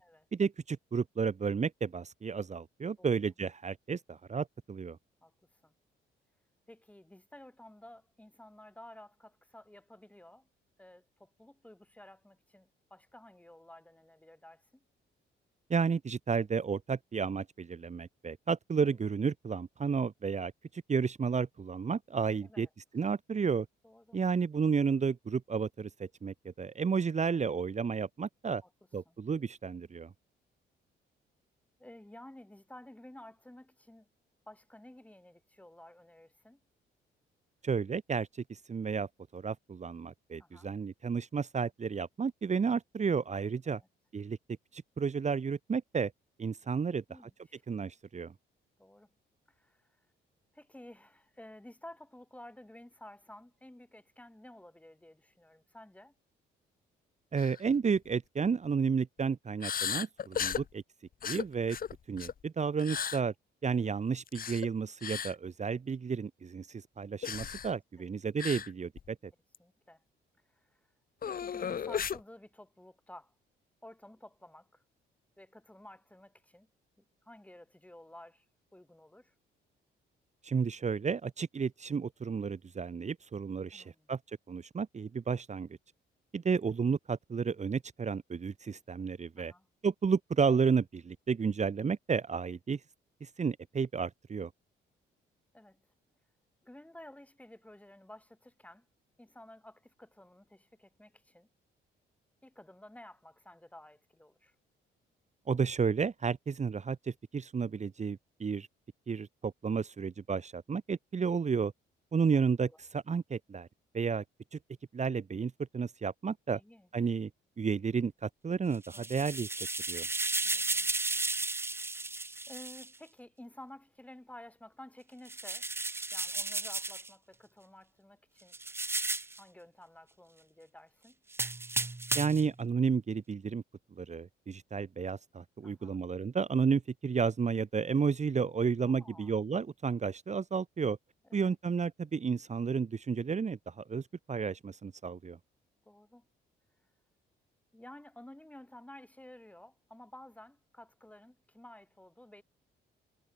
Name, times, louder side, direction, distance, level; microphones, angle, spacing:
voice 1, 0.3-5.0 15.7-22.7 22.9-23.7 24.1-28.6 28.9-30.1 37.6-43.8 44.1-44.4 44.7-46.1 46.4-47.0 47.7-48.3 57.3-60.8 61.2-61.8 62.1-63.3 63.6-69.2 80.4-85.7 86.3-89.5 89.8-92.8 93.2-94.5 105.5-108.7 109.1-111.7 112.1-113.7 113.9-114.2 114.5-114.6 114.9-116.6 116.9-117.3 117.6-120.1 132.1-133.6 134.0-141.0 141.3-145.4, right 5 dB, 35° right, 1.8 m, -32 dB
voice 2, 5.2-5.7 6.7-10.5 10.8-14.8 18.8-19.0 22.4-22.7 23.8-24.2 28.6-28.7 29.1-29.2 31.8-34.1 34.5-36.6 40.4-40.7 43.6-43.9 46.9-47.6 48.8-49.1 49.5-49.9 50.5-56.1 62.9-63.3 63.7-64.0 67.7-68.1 69.6-70.0 70.5-70.8 71.2-73.3 73.8-74.8 75.4-76.7 77.2-78.5 78.7-79.3 83.7-84.1 86.5-86.6 89.4-89.7 95.5-95.8 96.6-98.9 99.2-101.5 102.4-104.5 109.7-110.1 112.3-112.8 116.5-116.9 118.9-119.3 120.4-120.9 122.5-125.7 126.1-128.5 129.4-131.2 135.6-136.0 138.8-139.3 141.3-141.5 145.8-146.2 147.7-152.4, left 1 dB, 5° left, 4.9 m, -53 dB
sound 1, 57.4-57.6 58.0-58.1 59.6-60.7 61.2-62.4 62.8-63.2 64.3-64.7 65.0-65.3 67.2-67.7 68.4-68.7 69.0-69.1 69.5-69.6 71.2-72.2, left 8 dB, 45° left, 1.2 m, -35 dB
sound 2, 118.7-122.9 125.3-127.1 128.5-129.4 131.3-132.5, right 2 dB, 10° right, 0.6 m, -34 dB
cardioid pair, 90°, 20 cm